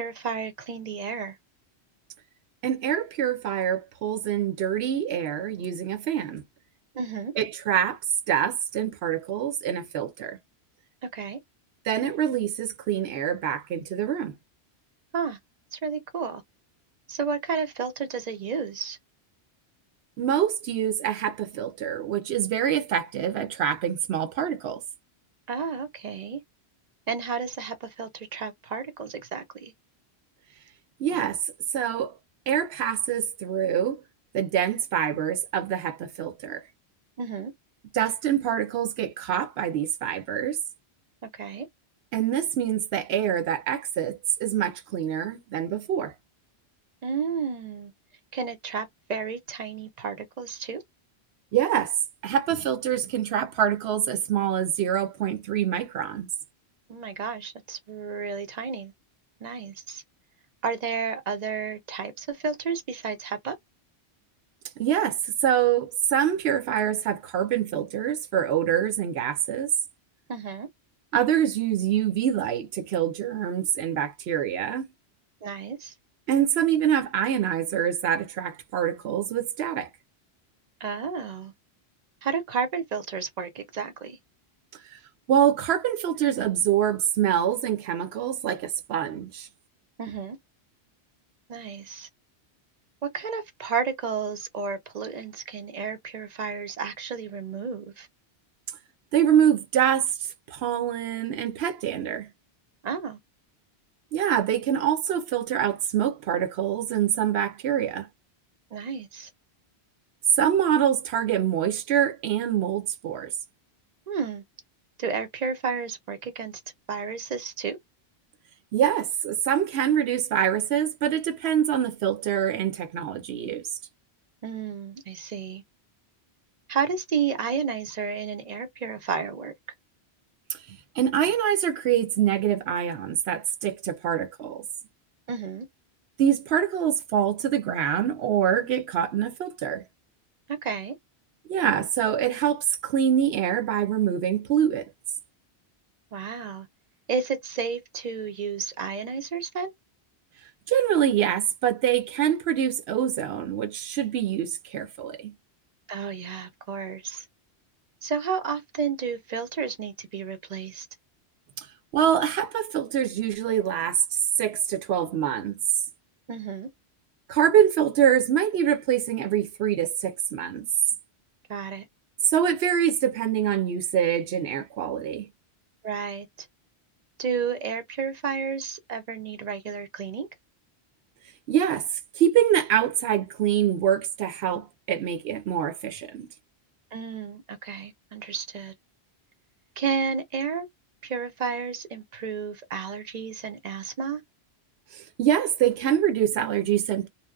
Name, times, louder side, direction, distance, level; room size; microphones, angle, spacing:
voice 1, 0.0-1.4 6.9-7.3 11.0-11.4 15.1-15.4 15.7-16.4 17.1-19.0 25.5-26.4 27.1-29.7 37.2-37.5 41.3-41.7 47.0-47.9 48.3-50.8 56.9-58.9 59.4-60.0 60.6-63.6 70.3-70.7 75.4-75.9 80.8-81.5 82.2-84.2 90.0-90.4 91.5-92.1 93.0-98.1 102.8-103.2 108.7-109.3 114.1-114.4 115.0-116.6 116.9-117.8 124.4-125.6 126.7-129.5 135.3-135.7 140.5-141.0 146.1-146.7 147.1-149.7 155.9-157.3 158.0-160.9 166.3-166.7 171.5-171.9 175.8-176.5 177.2-180.3 186.9-188.7 189.8-190.7 191.0-194.2, right 6 dB, 50° right, 0.5 m, -31 dB
voice 2, 2.6-6.4 7.4-8.0 8.3-10.4 11.9-14.4 20.2-24.8 31.0-31.4 31.7-32.1 32.5-34.0 34.3-36.6 37.9-40.6 42.1-46.1 51.5-51.9 52.2-56.3 64.8-69.7 71.1-74.8 76.3-79.9 85.3-89.5 99.1-100.1 100.5-102.3 104.1-108.1 110.4-113.3 118.7-123.6 130.5-130.6 131.0-134.6 136.2-139.8 141.5-144.9 150.7-155.3 161.6-161.7 161.9-164.0 164.4-165.6 167.3-170.7 172.3-175.3 181.5-181.9 182.2-186.3 194.9-197.1, right 10 dB, 75° right, 0.8 m, -25 dB
2.7 x 2.0 x 2.3 m
omnidirectional pair, 1.1 m